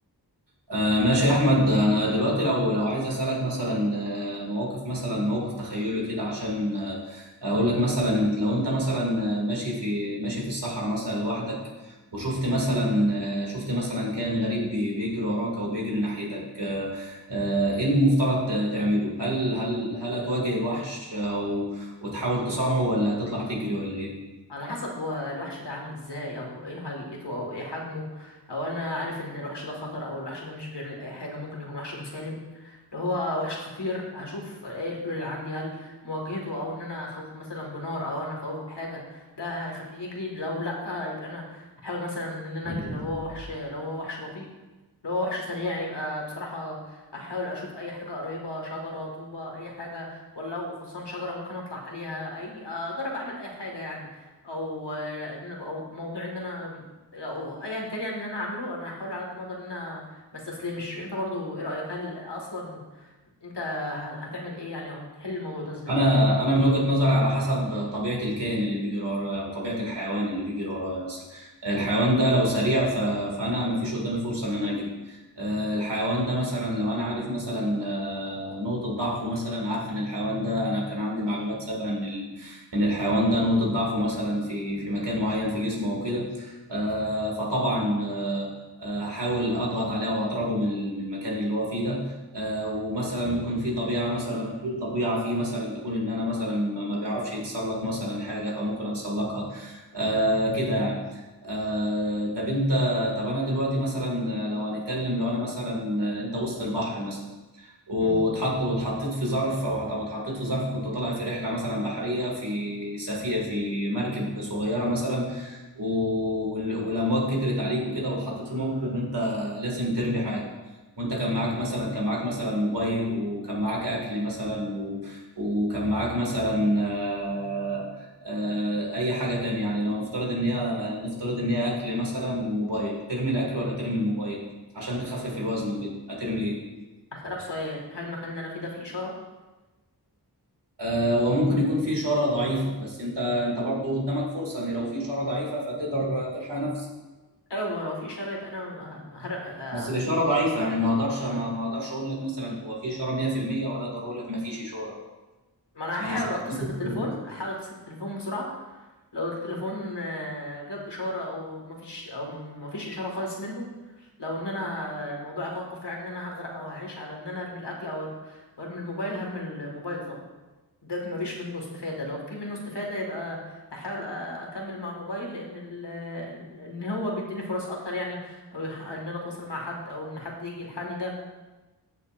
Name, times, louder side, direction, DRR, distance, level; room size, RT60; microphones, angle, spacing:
voice 1, 0.7-24.2 42.6-43.1 65.9-88.5 88.8-107.2 107.6-120.5 121.0-134.4 134.7-136.6 140.8-146.9 149.7-155.0 156.0-156.2 156.8-157.1, equal, 90° right, -3 dB, 2.5 m, -27 dB
voice 2, 24.5-44.5 45.0-56.8 57.1-63.1 63.4-66.0 108.0-108.2 137.1-139.1 147.5-150.2 155.7-158.8 159.1-163.6 164.0-170.2 170.8-181.2, left 1 dB, 90° left, -1 dB, 2.0 m, -34 dB
15.0 x 6.9 x 2.6 m, 1.1 s
wide cardioid pair, 50°, 40 cm